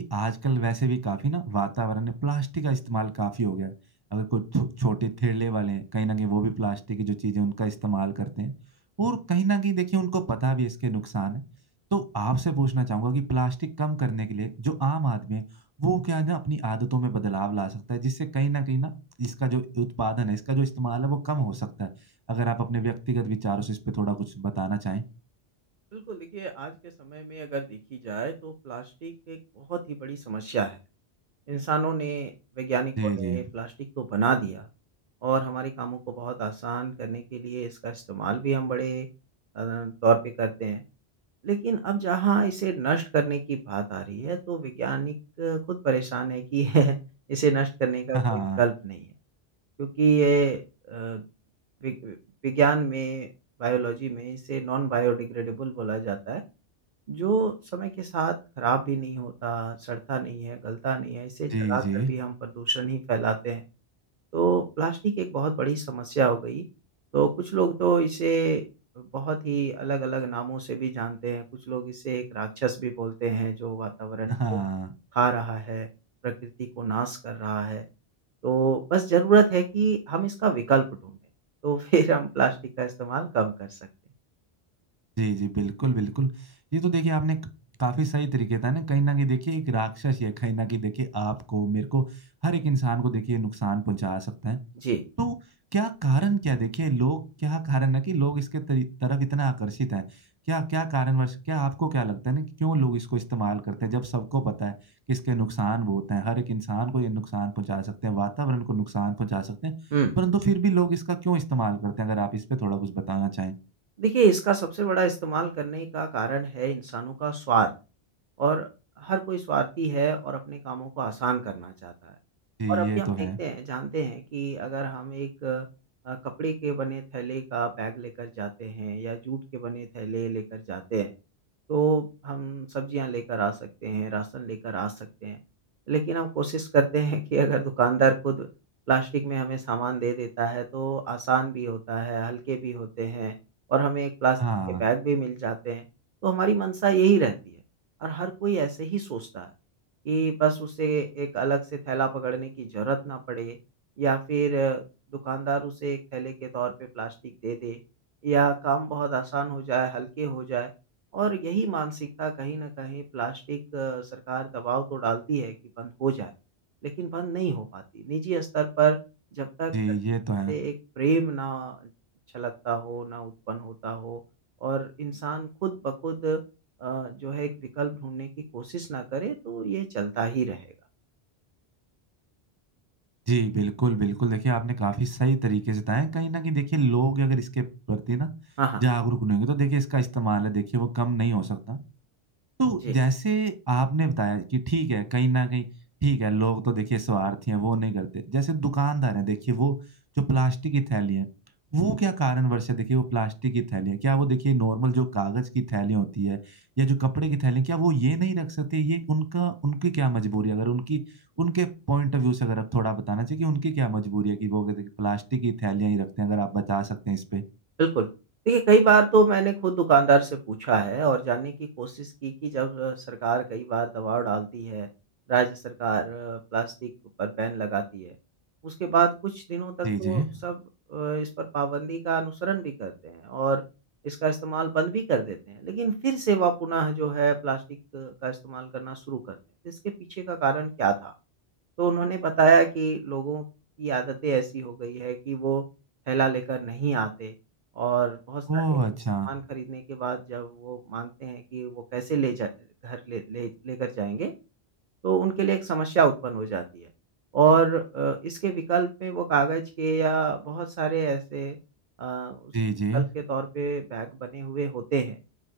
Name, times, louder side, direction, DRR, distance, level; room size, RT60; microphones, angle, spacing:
voice 1, 0.0-3.7 4.1-8.5 9.0-11.4 11.9-15.4 15.8-18.9 19.2-21.9 22.3-25.1 33.0-33.4 48.1-48.6 61.5-62.1 74.3-74.9 85.2-86.3 86.7-87.4 87.8-92.1 92.4-94.6 95.2-95.3 95.7-100.0 100.5-104.7 105.1-109.7 110.2-113.5 122.6-123.4 144.4-144.8 169.7-170.5 183.3-188.3 188.8-191.8 192.6-195.7 196.0-199.8 200.2-201.3 201.7-206.4 206.8-211.0 211.4-217.4 229.8-230.3 248.5-249.3 262.5-263.1, right 4 dB, 35° right, 9 dB, 0.4 m, -26 dB
voice 2, 25.9-26.7 27.0-30.8 31.5-32.3 32.6-34.7 35.2-39.1 39.6-40.8 41.4-47.0 47.3-49.1 49.8-50.6 50.9-51.2 51.8-52.2 52.4-53.3 53.6-56.4 57.1-63.6 64.3-66.6 67.1-68.6 69.0-74.6 75.1-75.9 76.2-76.3 76.6-77.8 78.4-81.2 81.6-83.8 94.8-95.0 109.9-110.1 114.0-117.7 118.4-118.7 119.0-122.1 122.7-125.7 126.1-131.1 131.7-135.4 135.9-138.5 138.9-143.3 143.7-144.4 144.7-145.8 146.2-147.6 148.0-149.5 150.1-153.6 154.0-154.8 155.2-157.8 158.2-160.7 161.1-166.3 166.8-169.0 169.3-169.7 170.5-171.8 172.3-174.2 174.6-176.4 176.8-180.7 188.6-188.8 192.8-192.9 217.8-218.1 218.5-224.9 225.3-226.9 227.2-228.1 228.6-230.6 230.9-233.6 234.0-239.4 239.6-239.8 240.2-241.1 241.8-243.5 243.8-245.6 246.1-247.3 247.8-248.8 249.2-252.5 252.8-254.3 255.0-256.9 257.3-261.6 262.0-262.4 262.9-265.2, right 6 dB, 50° right, 8 dB, 0.8 m, -27 dB
7.6 x 4.2 x 4.6 m, 0.30 s
omnidirectional pair, 1.1 m